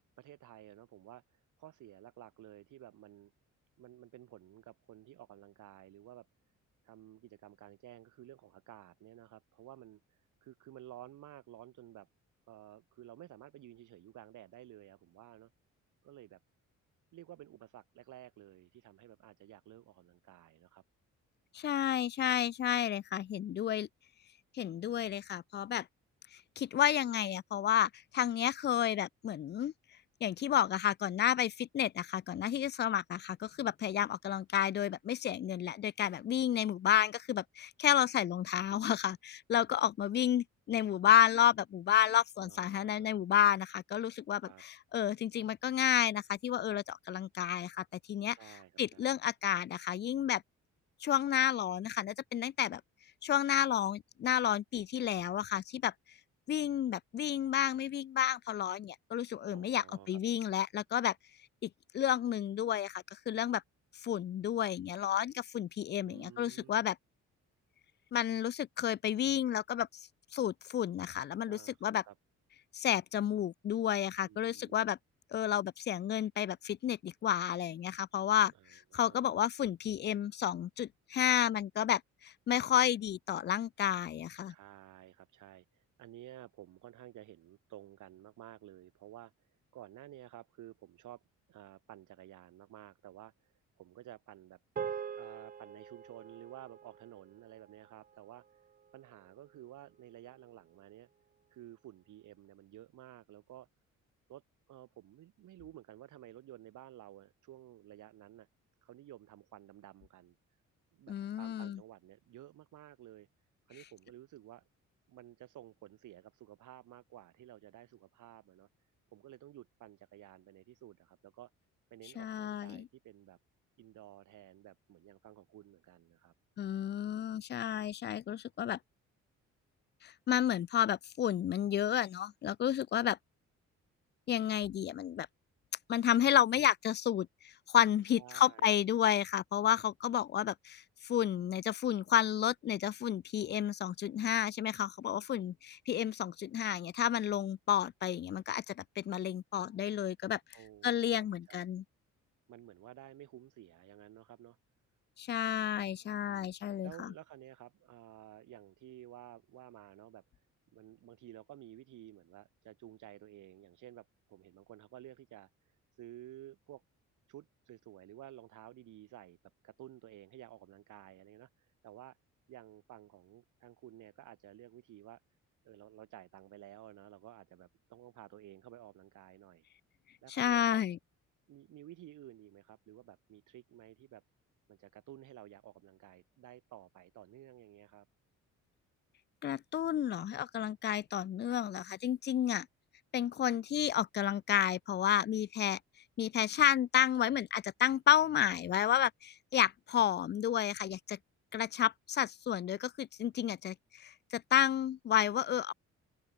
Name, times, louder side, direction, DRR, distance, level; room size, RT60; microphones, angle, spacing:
voice 1, 0.2-1.2 1.6-3.3 3.8-6.3 6.8-12.1 12.5-15.5 16.0-16.4 17.1-20.8 42.4-43.2 44.4-44.6 48.3-49.1 59.5-60.2 66.1-66.8 71.5-72.2 74.3-74.8 78.6-79.4 84.4-89.3 89.7-91.2 91.5-94.6 95.2-98.4 98.9-101.1 101.5-103.7 104.3-104.4 104.7-108.5 108.8-110.4 110.9-113.3 113.7-114.6 115.1-118.7 119.1-121.5 121.9-123.4 123.8-126.3 138.1-138.8 150.5-151.6 152.5-154.6 156.0-156.5 156.8-160.2 160.7-165.5 166.0-166.8 167.3-169.4 169.6-171.5 171.8-172.2 172.5-175.2 175.6-179.6 180.2-180.8 181.5-184.2 184.7-188.1, right 13 dB, 80° right, 3.9 m, -53 dB
voice 2, 21.5-23.9 24.5-25.9 26.6-29.7 30.2-48.4 48.8-50.4 51.0-52.8 53.2-55.9 56.5-61.1 61.6-63.6 64.0-67.0 68.1-69.9 70.3-72.0 72.7-75.0 75.3-84.5 111.1-111.8 122.2-122.9 126.6-128.8 130.0-133.2 134.3-135.3 135.9-137.3 137.7-150.4 150.8-151.8 155.2-157.1 180.3-181.0 189.4-192.7 193.1-195.8 196.2-201.2 201.5-205.7, left 11 dB, 35° left, 0.4 m, -31 dB
sound 1, 94.8-99.3, right 7 dB, 30° right, 0.5 m, -44 dB
open air
cardioid pair, 90°, 30 cm